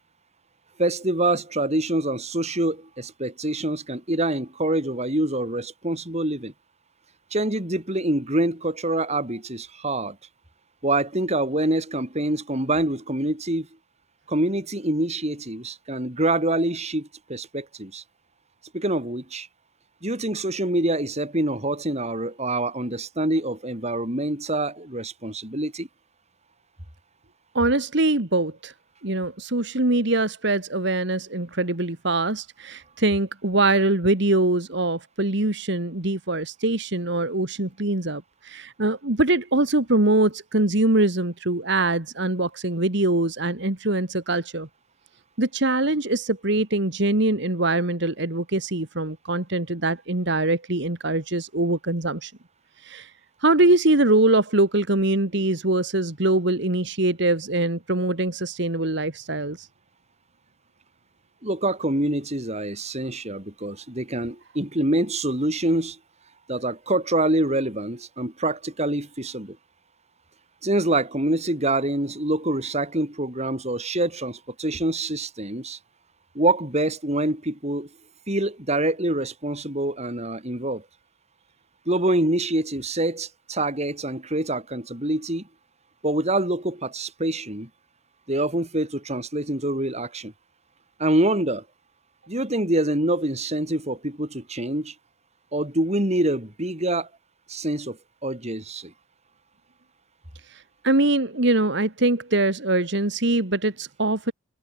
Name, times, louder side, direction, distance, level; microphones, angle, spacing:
voice 1, 0.8-6.5 7.3-10.2 10.8-13.7 14.3-18.0 18.7-19.5 20.0-25.9 61.4-66.0 66.5-69.6 70.6-75.8 76.4-77.9 78.3-80.8 81.9-85.4 86.0-87.7 88.3-90.3 91.0-91.6 92.3-94.9 95.5-97.1 97.5-98.9, right 1 dB, 35° right, 7.0 m, -25 dB
voice 2, 27.5-28.7 29.0-44.7 45.4-52.3 52.8-53.1 53.4-59.7 100.5-104.3, right 2 dB, 65° right, 2.3 m, -23 dB
head